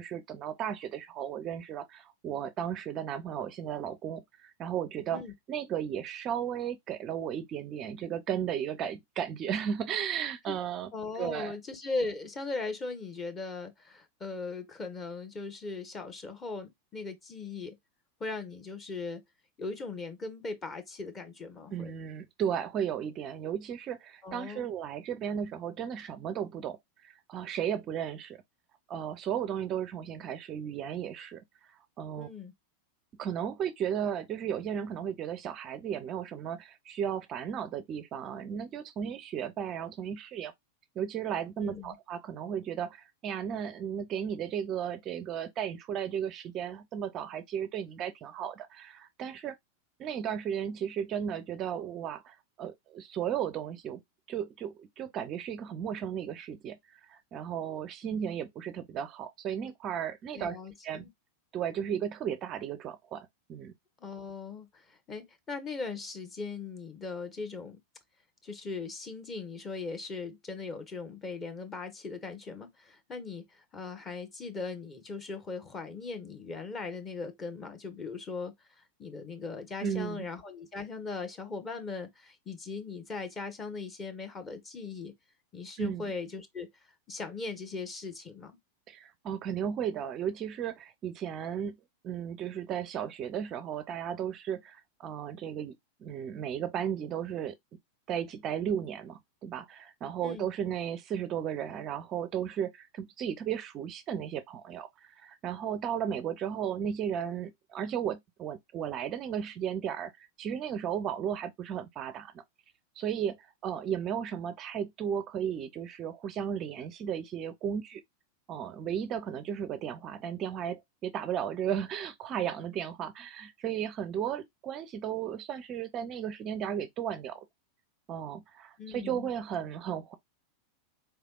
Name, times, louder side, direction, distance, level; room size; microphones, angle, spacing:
voice 1, 0.0-5.2 5.5-11.6 21.7-26.8 27.0-28.4 28.9-31.4 32.0-32.3 33.2-40.5 41.0-49.6 50.0-54.0 54.3-60.6 60.8-61.1 61.5-63.7 79.8-80.3 85.8-86.1 88.9-91.8 92.0-95.7 96.0-97.6 98.1-112.4 113.0-118.0 118.5-127.4 128.1-130.1, right 8 dB, 35° right, 0.4 m, -35 dB
voice 2, 10.9-17.7 18.2-19.2 19.6-21.9 24.2-24.7 32.2-32.5 41.6-41.9 60.3-61.1 64.0-67.8 68.4-85.1 85.5-86.7 87.1-88.6 100.2-100.5 128.8-129.3, left 4 dB, 20° left, 1.1 m, -39 dB
4.5 x 3.2 x 2.3 m
figure-of-eight pair, 90°, 0 cm